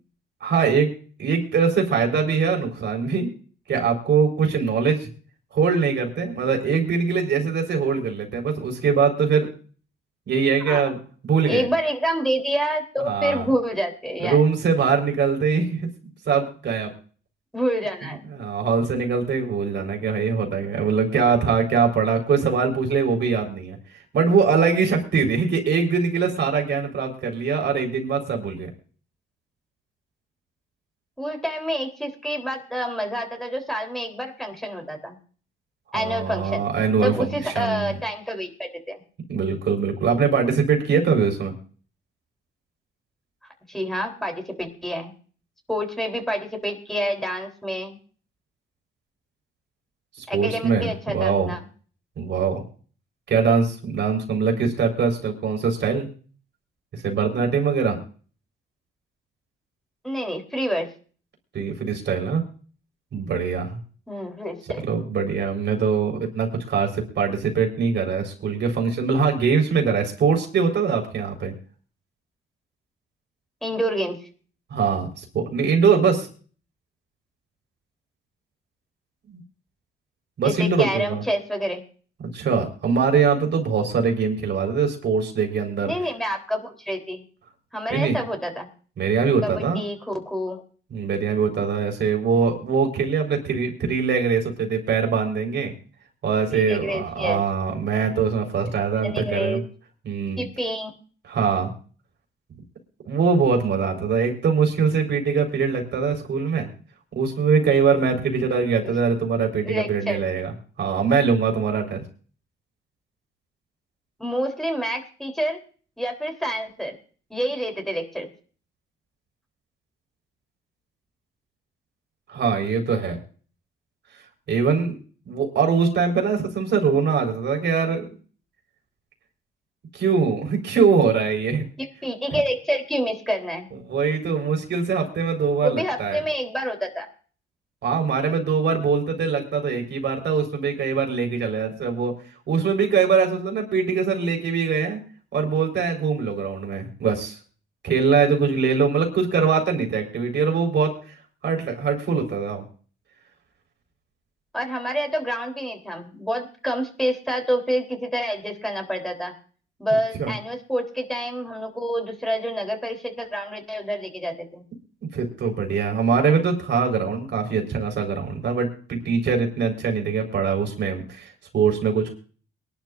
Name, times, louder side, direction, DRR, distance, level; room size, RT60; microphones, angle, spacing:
voice 1, 0.4-0.9 1.2-3.3 3.7-5.1 5.5-9.5 10.3-11.0 11.2-11.6 13.0-13.5 14.2-15.9 16.2-16.9 18.3-28.7 35.9-38.0 39.3-41.5 50.2-51.5 52.2-52.6 53.3-56.1 56.9-58.0 61.5-62.4 63.1-63.8 64.8-71.5 74.7-76.3 79.3-79.4 80.4-81.2 82.3-85.9 87.9-88.2 89.0-89.8 90.9-95.7 96.2-99.6 100.0-100.4 101.2-101.7 103.0-106.7 107.1-110.5 110.8-112.0 122.3-123.2 124.5-124.9 125.2-128.1 129.9-131.6 132.3-132.4 133.8-136.2 137.8-142.1 142.5-145.0 145.3-147.4 147.8-150.9 151.4-152.6 160.2-160.3 165.1-172.1, right 6 dB, 65° right, 2 dB, 4.5 m, -22 dB
voice 2, 11.5-14.4 17.5-18.3 31.2-35.2 35.9-36.7 37.0-39.0 43.7-45.1 45.7-48.0 50.3-51.6 60.0-60.9 64.1-64.8 73.6-74.2 80.4-81.8 85.9-87.2 87.7-88.7 89.4-90.6 96.5-97.4 99.0-99.6 100.4-100.9 108.8-108.9 109.6-110.3 114.2-115.6 116.0-117.0 117.3-118.3 131.8-133.7 135.6-137.1 154.5-159.3 159.8-164.6, equal, ahead, 3 dB, 3.7 m, -27 dB
23.0 x 12.0 x 2.6 m, 0.41 s
cardioid pair, 90°, 20 cm